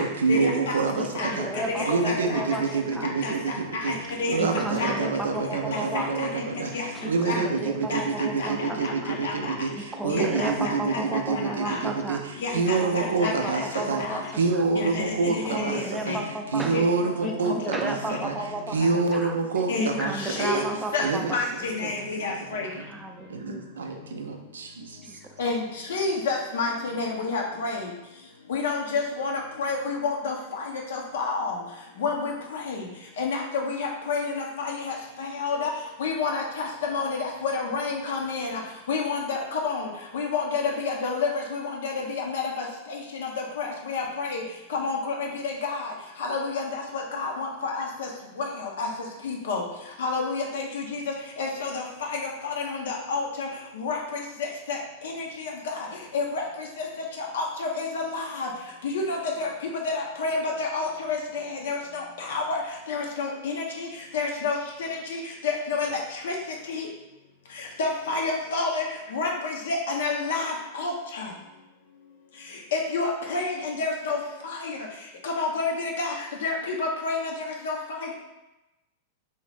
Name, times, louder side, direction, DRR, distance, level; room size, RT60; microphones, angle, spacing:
voice 1, 0.0-1.1 1.4-1.5 1.9-4.0 4.3-12.2 12.5-14.0 14.4-15.8 16.1-16.2 16.5-18.0 18.2-18.3 18.7-20.1 20.4-20.6 21.0-21.3 21.8-21.9 22.5-22.9 23.3-25.2, right 4 dB, 85° right, 4 dB, 0.3 m, -27 dB
voice 2, 0.9-3.1 4.4-6.2 6.7-9.2 9.4-12.2 12.5-14.6 15.3-16.8 17.2-19.3 19.8-21.4 21.8-22.0 22.6-23.7 25.0-25.4, right 2 dB, 10° right, 2 dB, 0.4 m, -34 dB
voice 3, 3.9-4.3 4.8-4.9 5.7-6.3 6.7-6.8 7.2-7.4 7.9-8.0 8.4-8.7 9.2-9.3 10.1-11.0 11.7-11.8 12.4-13.6 14.8-15.0 15.3-15.8 16.1-16.2 16.7-16.8 17.2-17.5 19.7-19.9 20.4-20.6 20.9-21.1 21.3-22.7 25.4-25.6 25.9-27.7 28.5-29.3 29.6-30.3 30.9-31.5 32.0-32.3 32.7-32.8 33.2-33.4 33.8-34.7 35.4-35.7 36.0-36.7 36.9-38.5 38.9-39.4 39.6-39.8 40.1-41.2 41.5-42.4 43.6-44.4 44.8-45.1 45.4-45.8 46.3-46.6 47.2-47.3 47.6-47.8 48.8-48.9 49.3-49.6 50.0-50.6 51.4-51.8 52.4-52.5 52.9-53.5 53.8-54.0 54.7-54.8 56.1-56.2 57.3-58.5 58.9-59.5 59.9-61.2 61.7-61.8 62.3-62.6 62.9-63.6 64.1-64.6 65.1-65.9 66.2-66.3 66.7-66.8 67.8-68.8 69.1-70.5 70.8-70.9 72.7-74.2 74.6-74.7 75.4-75.7 76.0-76.1 76.4-76.5 76.8-77.2 77.7-77.8, left 4 dB, 75° left, 0 dB, 0.4 m, -28 dB
2.5 x 2.0 x 3.2 m, 1.0 s
hypercardioid pair, 110°, 0 cm